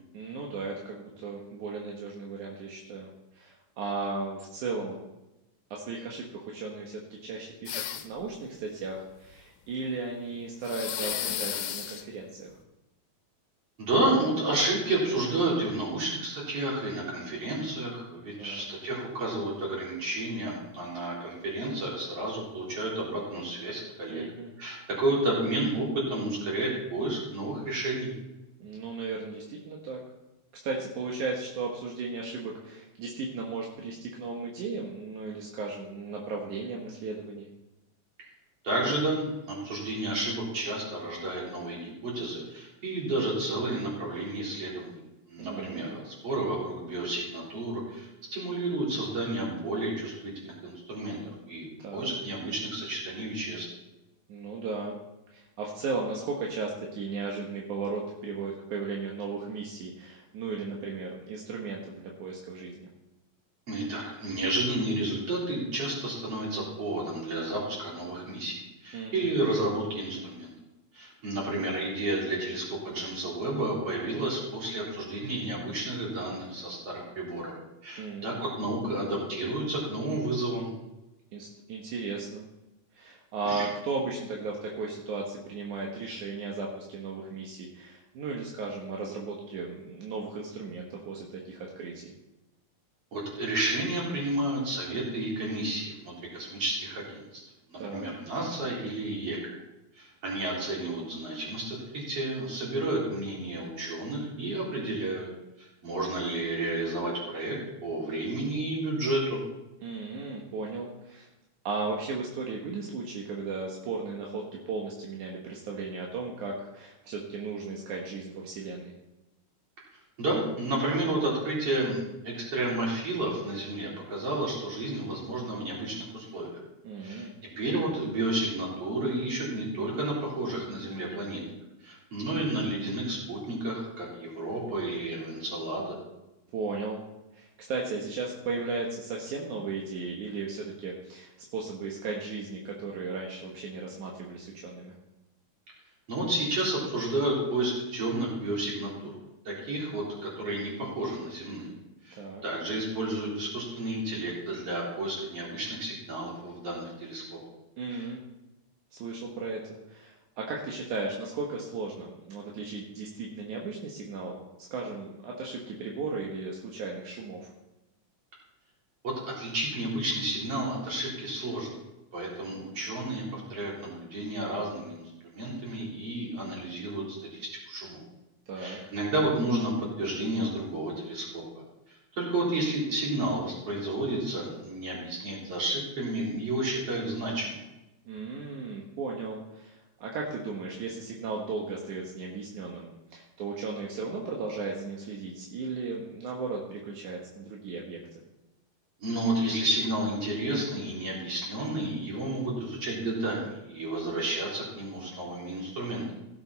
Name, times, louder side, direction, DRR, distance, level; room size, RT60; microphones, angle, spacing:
voice 1, 0.1-5.0 5.7-12.5 18.4-18.7 24.1-24.5 28.6-30.0 30.5-37.5 45.4-46.0 51.8-52.1 54.3-55.0 55.3-62.9 68.9-69.3 78.0-78.3 81.3-82.5 82.9-92.1 97.8-98.1 109.8-111.3 111.6-118.9 126.8-127.4 136.5-137.0 137.3-145.0 152.2-152.4 157.8-158.2 158.9-164.4 164.7-167.5 178.5-178.9 188.1-198.0, right 4 dB, 80° right, -1 dB, 2.8 m, -36 dB
sound 1, 7.7-8.2 10.6-12.0, left 10 dB, 75° left, 2.0 m, -33 dB
voice 2, 13.8-24.2 24.6-28.1 38.6-45.0 45.3-53.7 63.7-70.5 70.9-77.5 77.8-80.7 83.5-83.7 93.1-97.4 97.7-99.5 100.0-105.3 105.6-107.6 107.8-109.4 120.2-126.6 127.0-127.3 127.6-131.4 131.8-135.9 146.1-149.1 149.4-151.7 152.0-157.4 157.9-158.1 169.0-171.7 172.1-178.0 178.6-181.6 181.9-187.6 199.0-206.0, right 2 dB, 50° right, -4 dB, 4.6 m, -31 dB
16.0 x 7.9 x 4.2 m, 0.97 s
omnidirectional pair, 3.4 m